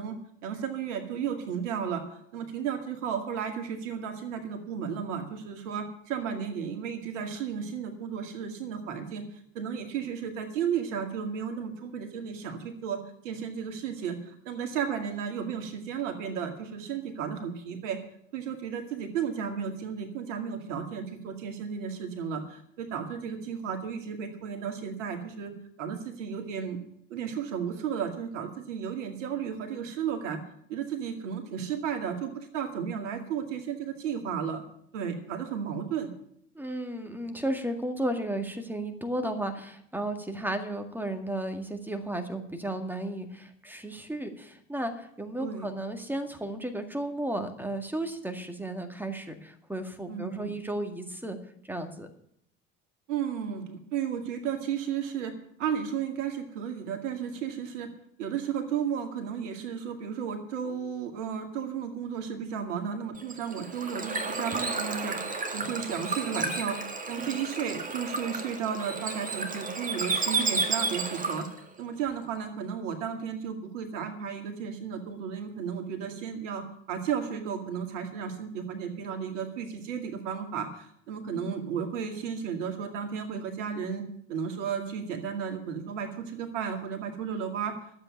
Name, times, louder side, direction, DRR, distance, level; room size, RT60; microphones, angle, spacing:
voice 1, 0.0-2.0 2.3-9.2 9.5-13.0 13.2-18.0 18.3-25.5 25.8-26.8 27.1-30.4 30.7-34.6 34.9-36.1 45.4-45.7 50.1-50.5 53.1-57.9 58.2-66.8 67.1-71.5 71.8-87.7, right 7 dB, 65° right, 5 dB, 2.2 m, -33 dB
voice 2, 36.6-51.4 51.7-52.1 67.1-67.4 81.3-81.7, right 1 dB, 5° right, 6 dB, 2.0 m, -34 dB
Bird / Water, 63.2-71.6, right 3 dB, 20° right, 1.8 m, -32 dB
12.5 x 7.8 x 9.5 m, 0.70 s
figure-of-eight pair, 60°, 39 cm